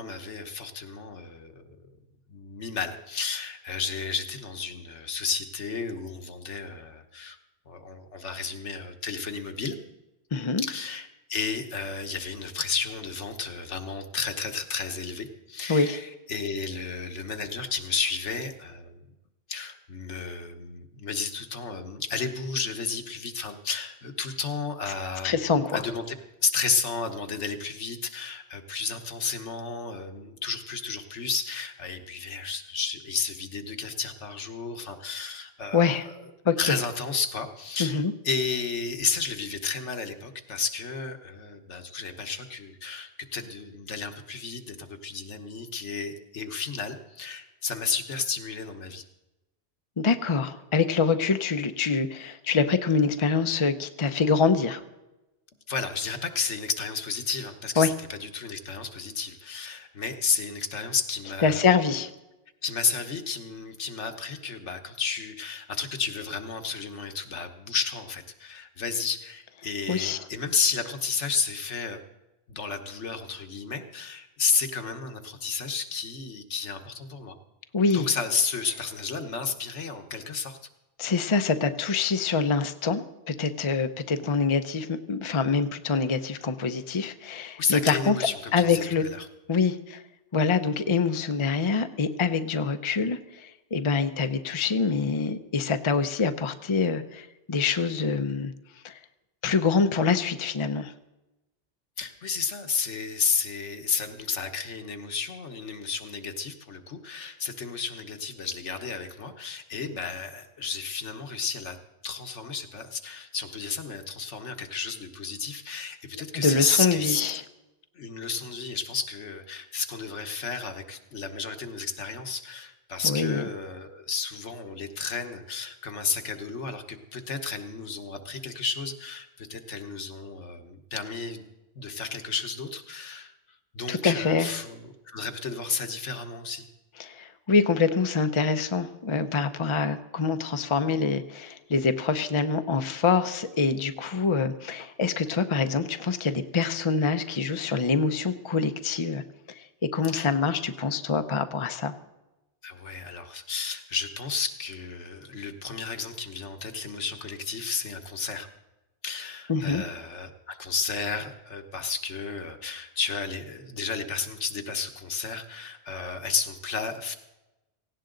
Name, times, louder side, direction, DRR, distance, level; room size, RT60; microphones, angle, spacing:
voice 1, 0.0-1.6 2.3-7.4 7.7-9.8 10.6-19.0 19.5-26.1 26.4-36.0 36.6-38.0 38.2-49.0 55.7-61.6 62.6-72.0 72.5-77.4 77.9-80.6 87.6-89.3 102.0-111.8 112.0-117.2 117.9-131.4 131.8-133.3 133.7-134.8 135.1-136.7 150.1-150.3 152.6-158.5 159.0-167.1, left 5 dB, 75° left, 7 dB, 1.5 m, -32 dB
voice 2, 10.3-10.6 15.7-16.0 25.2-25.8 35.7-36.1 36.4-36.8 37.8-38.1 50.0-54.8 57.8-57.9 61.4-62.1 69.9-70.2 77.7-78.1 81.0-88.2 88.5-89.1 89.5-90.0 90.3-98.5 98.8-99.0 99.4-100.9 116.3-117.4 123.0-123.4 133.9-134.5 137.0-149.2 149.6-149.7 149.9-151.9 159.5-159.8, left 5 dB, 30° left, 10 dB, 0.6 m, -25 dB
17.5 x 16.5 x 3.9 m, 1.0 s
omnidirectional pair, 1.2 m